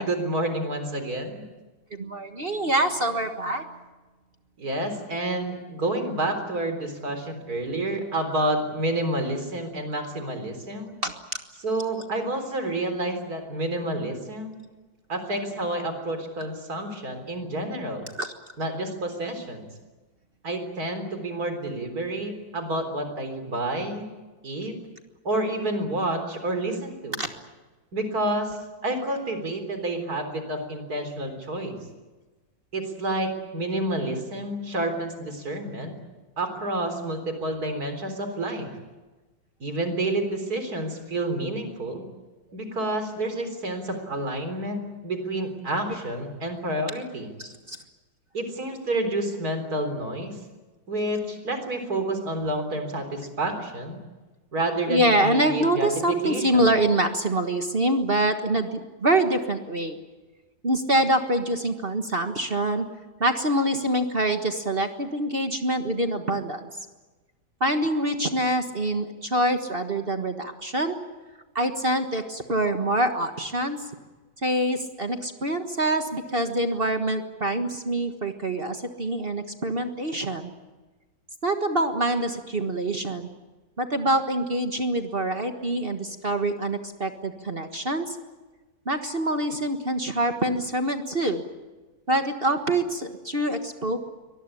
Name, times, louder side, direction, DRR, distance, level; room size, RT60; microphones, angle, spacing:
voice 1, 0.0-1.4 4.6-10.9 11.6-14.6 15.1-18.1 18.6-19.7 20.4-24.1 24.4-24.7 25.2-27.2 27.9-28.6 28.8-31.8 32.7-35.9 36.4-38.7 39.6-42.0 42.5-47.3 48.3-50.3 50.9-54.0 54.5-56.7, right 1 dB, 55° right, 7 dB, 4.3 m, -29 dB
voice 2, 1.9-3.6 11.0-11.1 18.2-18.3 27.2-27.3 47.4-47.8 54.9-60.0 60.6-62.8 63.2-66.7 67.6-71.0 71.5-73.8 74.4-80.5 81.4-83.3 83.8-88.2 88.8-91.4 92.1-94.0, right 1 dB, 35° right, 6 dB, 1.6 m, -25 dB
23.5 x 20.0 x 9.9 m, 1.2 s
omnidirectional pair, 2.0 m